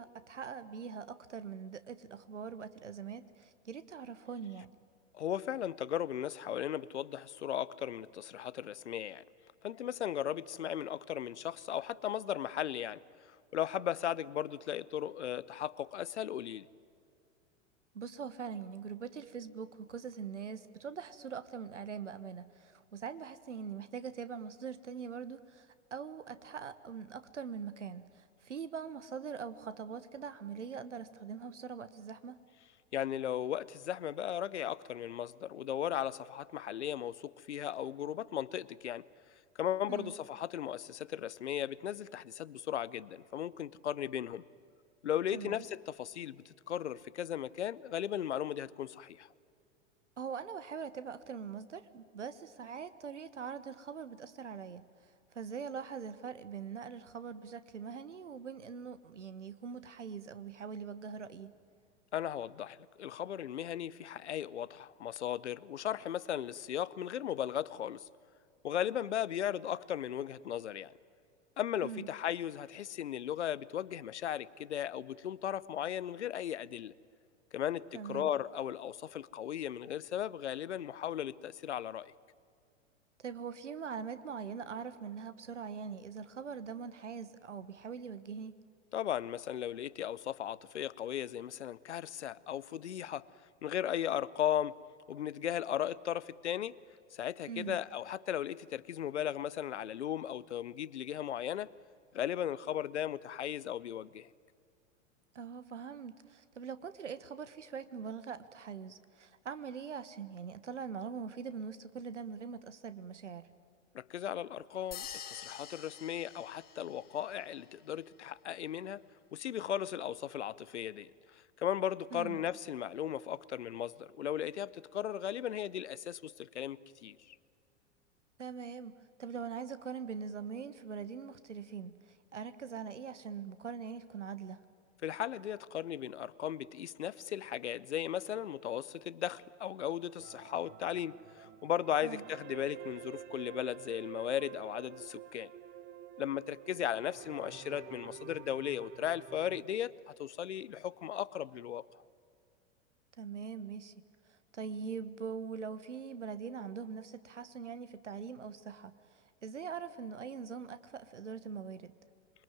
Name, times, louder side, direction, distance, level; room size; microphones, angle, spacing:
voice 1, 0.0-4.7 17.9-32.4 39.9-40.1 45.3-45.6 50.2-54.8 55.3-61.5 71.8-72.1 77.9-78.3 83.2-88.5 97.5-97.8 105.3-113.4 122.1-122.4 128.4-128.9 129.2-134.6 142.0-142.2 153.2-154.0 154.3-161.9, right 6 dB, 70° right, 1.4 m, -43 dB
voice 2, 5.1-9.2 9.6-13.0 13.3-16.7 32.9-39.0 39.5-44.4 45.0-49.3 62.1-68.1 68.6-70.9 71.6-76.9 77.5-82.1 88.9-93.3 93.6-94.8 95.1-96.8 97.1-101.7 102.1-104.3 113.9-119.0 119.3-127.4 135.0-145.5 146.2-151.8, left 10 dB, 65° left, 0.9 m, -36 dB
sound 1, 114.9-117.2, left 8 dB, 25° left, 2.9 m, -47 dB
sound 2, 140.2-149.6, right 12 dB, 25° right, 1.2 m, -49 dB
27.0 x 22.5 x 9.3 m
figure-of-eight pair, 95°, 37 cm